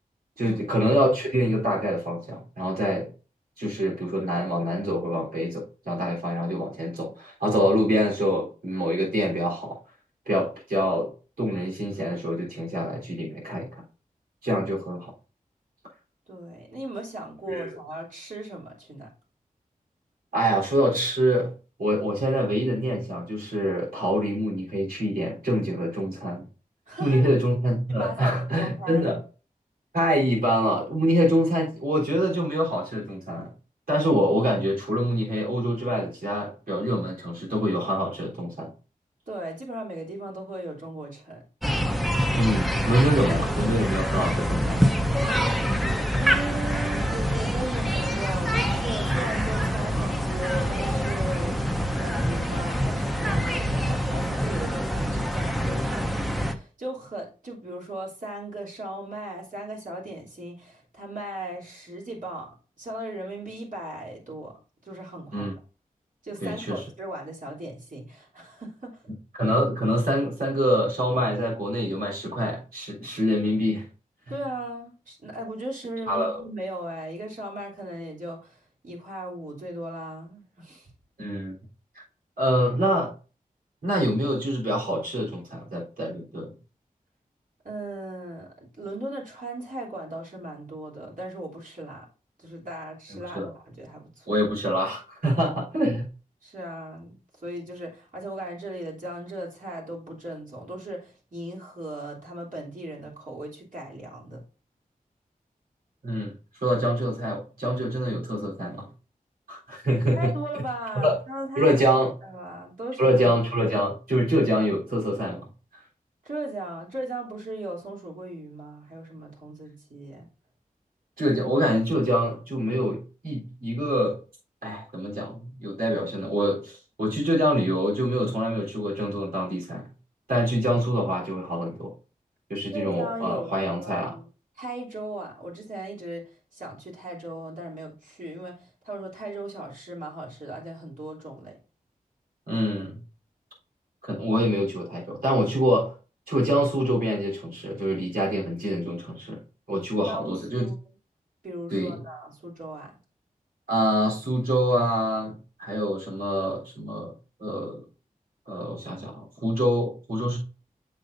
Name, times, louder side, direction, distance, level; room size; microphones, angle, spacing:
voice 1, 0.4-3.1 3.6-9.8 10.3-11.1 11.4-13.7 14.4-15.1 17.5-17.7 20.3-21.5 21.8-26.5 27.0-29.2 29.9-33.5 33.9-38.7 42.3-44.9 65.3-65.5 66.4-66.8 69.3-73.8 74.3-74.4 76.1-76.4 81.2-81.5 82.4-83.1 83.8-86.5 93.3-93.5 94.3-96.1 106.0-106.3 106.6-108.9 109.5-110.3 111.0-111.1 111.6-112.1 113.0-115.5 121.2-124.2 124.6-129.9 130.3-131.9 132.5-134.1 142.5-143.0 144.0-145.9 146.3-149.4 149.7-150.7 151.7-152.0 153.7-157.1 157.4-157.8 158.5-160.4, equal, 85° right, 3.6 m, -25 dB
voice 2, 16.3-19.1 26.9-27.3 27.9-29.1 39.3-41.4 45.3-45.5 46.1-51.6 52.0-62.5 62.8-64.5 64.8-65.5 66.2-69.0 74.3-80.9 87.6-88.5 88.8-92.0 92.4-94.3 96.4-104.4 110.1-111.9 112.2-113.1 116.2-120.3 132.7-134.3 134.6-141.6 150.0-150.8 151.4-152.9, right 1 dB, 65° right, 3.1 m, -37 dB
sound 1, 41.6-56.5, equal, ahead, 0.8 m, -26 dB
8.1 x 6.4 x 2.6 m
wide cardioid pair, 55°, 15 cm